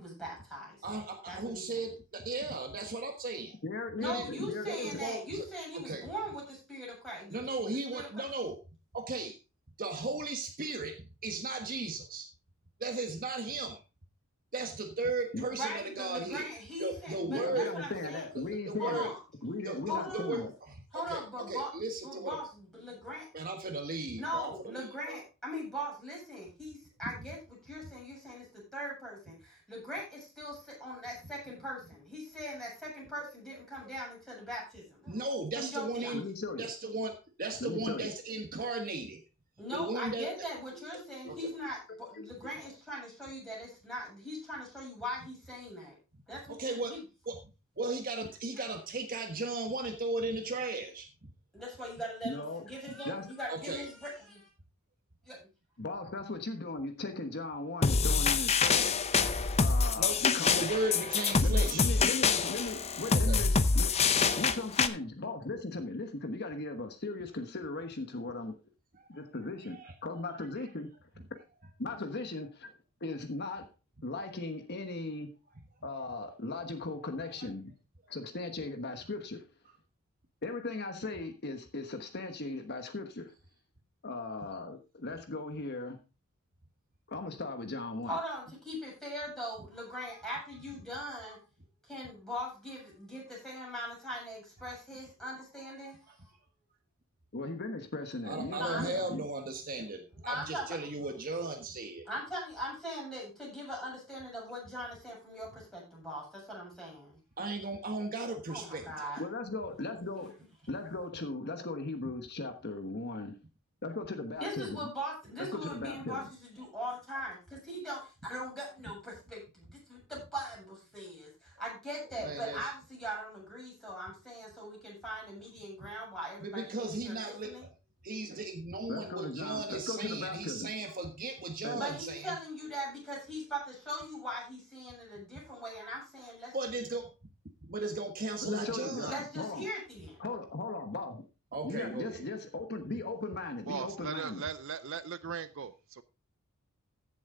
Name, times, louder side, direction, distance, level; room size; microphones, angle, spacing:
voice 1, 0.0-0.9 1.3-1.8 4.0-8.2 15.5-18.2 18.8-19.2 19.9-20.5 20.9-21.7 22.0-23.3 24.2-35.2 35.5-36.2 39.6-46.0 46.3-47.0 48.6-48.7 51.5-54.5 55.3-55.4 88.1-91.4 91.8-96.3 98.6-98.8 100.2-100.8 101.3-101.5 102.1-107.2 108.5-109.2 114.3-127.6 130.8-130.9 131.7-136.6 139.0-140.2, equal, ahead, 7.6 m, -41 dB
voice 2, 0.8-3.6 4.0-4.3 4.6-5.5 5.8-6.0 7.3-8.6 8.9-9.4 9.8-12.3 12.8-13.8 14.5-16.4 16.8-17.7 18.7-19.1 19.6-20.4 20.9-22.4 23.3-25.2 33.8-33.9 35.1-36.2 36.6-39.2 39.7-40.5 41.3-41.5 46.5-47.0 47.3-47.4 47.8-51.3 53.5-53.8 60.0-61.9 63.1-63.4 64.2-64.5 69.0-69.2 69.7-69.9 78.0-78.1 98.2-102.1 107.4-108.8 122.2-122.7 126.4-127.5 128.0-132.3 136.5-137.1 137.6-139.1 141.5-142.2, right 2 dB, 40° right, 1.3 m, -36 dB
voice 3, 3.6-5.0 15.3-15.5 17.3-19.1 19.4-20.5 36.1-36.7 37.6-38.1 40.7-41.5 41.9-42.3 52.2-52.6 53.0-53.3 55.8-59.0 59.6-60.7 61.4-63.9 64.4-68.6 69.1-70.9 71.8-72.7 73.0-73.7 74.0-75.3 75.8-77.7 78.1-79.5 80.4-83.3 84.0-86.0 87.1-88.2 97.3-99.3 109.2-110.3 110.7-113.4 113.8-114.8 115.4-116.2 128.9-130.7 131.6-131.8 138.4-139.7 140.2-141.2 141.6-144.4, left 2 dB, 45° left, 1.2 m, -38 dB
sound 1, 57.8-64.9, left 4 dB, 30° left, 0.7 m, -26 dB
voice 4, 143.7-146.0, right 6 dB, 60° right, 0.5 m, -38 dB
15.0 x 7.4 x 3.8 m
head